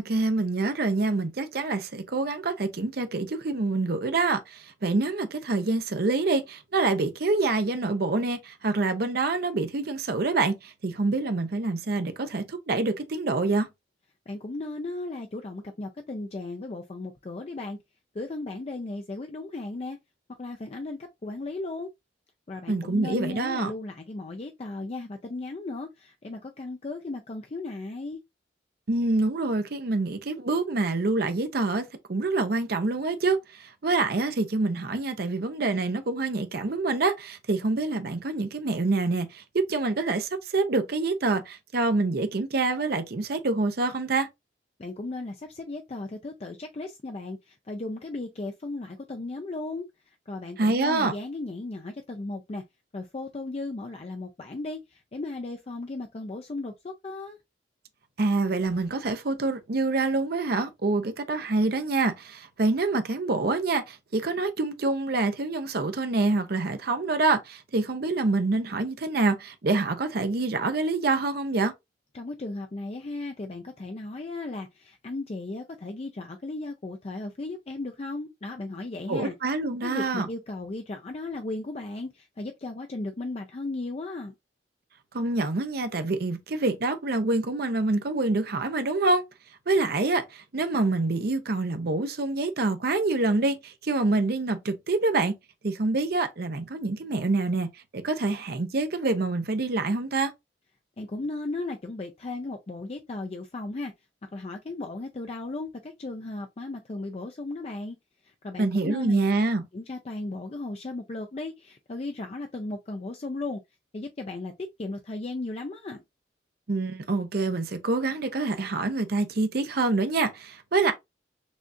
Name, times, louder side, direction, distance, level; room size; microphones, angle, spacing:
voice 1, 0.0-13.7 22.7-23.7 28.9-39.4 39.7-44.3 50.6-51.1 58.2-71.7 79.1-80.3 85.1-89.2 89.7-95.3 95.6-97.7 97.9-100.3 108.6-109.6 116.7-120.9, right 3 dB, 60° right, 0.6 m, -26 dB
voice 2, 14.3-17.8 18.1-20.0 20.4-21.9 22.5-28.2 44.8-52.6 52.9-57.4 72.1-79.3 79.8-84.3 101.0-103.9 104.3-108.0 108.2-109.2 109.7-113.6 113.9-116.0, left 2 dB, 35° left, 0.4 m, -36 dB
6.2 x 2.4 x 2.5 m
head